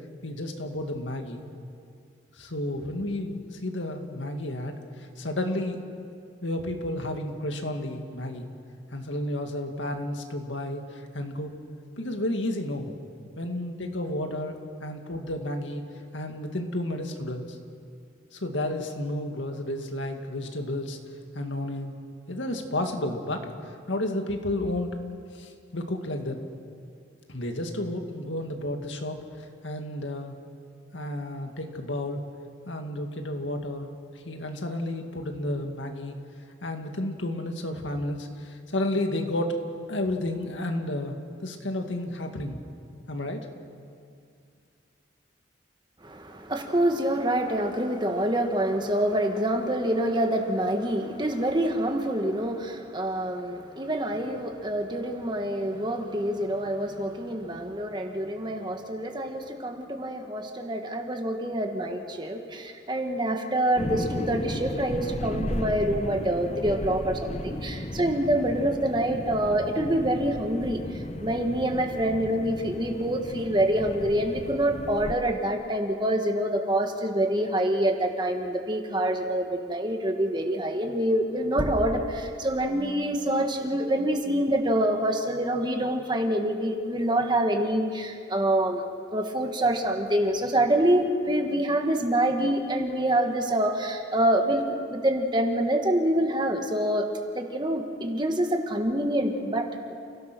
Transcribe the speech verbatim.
we just talk about the Maggie. So when we see the Maggie ad, suddenly we have people having crush on the Maggie, and suddenly also parents to buy and go because very easy no. When take a water and put the Maggie and within two minutes noodles. So there is no groceries like vegetables and onion. Yeah, that is possible, but nowadays the people won't be cooked like that. They just to go go on the bought the shop and uh, uh, take a bowl and get a water heat and suddenly put in the Maggie and within two minutes or five minutes suddenly they got everything and uh, this kind of thing happening. Am I right? Of course, you're right. I agree with all your points. So, for example, you know, yeah, that Maggie, it is very harmful. You know, um, even I, uh, during my work days, you know, I was working in Bangalore, and during my hostel days, I used to come to my hostel at. I was working at night shift, and after this two thirty shift, I used to come to my room at uh, three o'clock or something. So, in the middle of the night, uh, it will be very hungry. My me and my friend, you know, we feel, we both feel very hungry, and we could not order at that time because you know the cost is very high at that time in the peak hours, you know, the midnight it will be very high, and we will not order. So when we search, when we see in the uh, hostel, you know, we don't find any, we will not have any um, uh, foods or something. So suddenly we, we have this Maggie and we have this uh, uh, we'll within ten minutes and we will have. So like you know, it gives us a convenient, but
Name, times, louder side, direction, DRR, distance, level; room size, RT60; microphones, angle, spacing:
voice 1, 0.2-1.6 2.4-5.8 6.4-8.5 8.9-11.5 12.0-12.9 13.4-15.8 16.1-17.4 18.3-21.0 21.3-21.9 22.3-24.9 25.3-26.4 27.3-30.4 30.9-32.2 32.7-33.9 34.2-36.2 36.6-39.5 39.9-41.2 41.4-42.6 43.1-43.5, left 1 dB, 90° left, 4 dB, 2.1 m, -32 dB
voice 2, 46.0-70.8 71.2-88.8 89.1-97.1 97.3-99.9, right 1 dB, 25° right, 4 dB, 1.7 m, -26 dB
sound 1, 63.8-75.2, left 1 dB, 35° left, 0.8 m, -35 dB
29.5 x 17.0 x 6.2 m, 2.3 s
head